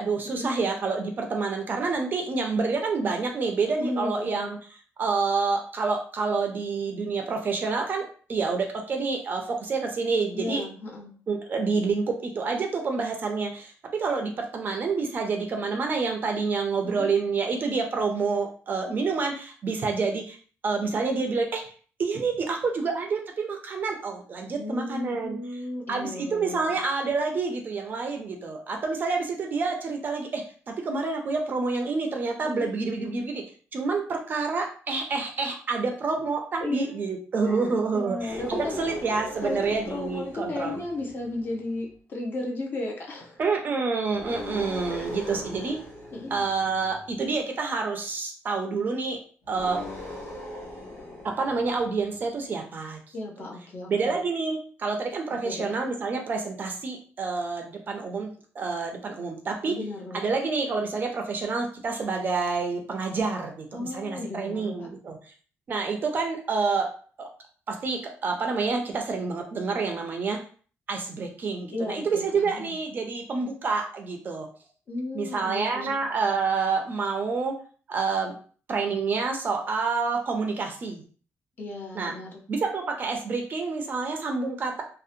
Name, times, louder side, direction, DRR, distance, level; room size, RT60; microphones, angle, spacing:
voice 1, 0.0-4.6 5.0-10.6 11.3-20.4 20.6-21.6 22.0-25.4 25.9-30.4 30.8-33.4 33.7-40.8 43.4-45.8 46.3-49.2 49.5-49.8 51.2-53.0 53.4-53.5 53.9-58.3 58.6-59.8 60.1-65.2 65.7-66.9 67.2-67.3 67.7-70.4 70.9-74.5 75.1-77.6 77.9-78.3 78.7-81.0 81.9-82.1 82.5-84.8, right 4 dB, 40° right, 2 dB, 0.4 m, -28 dB
voice 2, 3.8-4.6 10.3-11.1 16.8-17.1 24.6-26.8 32.4-32.7 36.6-37.0 37.4-38.8 39.4-43.4 44.9-45.4 46.1-46.4 53.1-54.2 55.3-55.7 59.7-60.4 63.7-64.9 71.7-72.8 74.9-76.0 81.6-82.4, left 2 dB, 40° left, 0 dB, 0.6 m, -35 dB
Angry Beast, 38.2-41.7 44.1-47.2 49.4-52.2, left 1 dB, 55° left, 1.0 m, -39 dB
2.7 x 2.0 x 2.5 m, 0.42 s
wide cardioid pair, 160°, 5 cm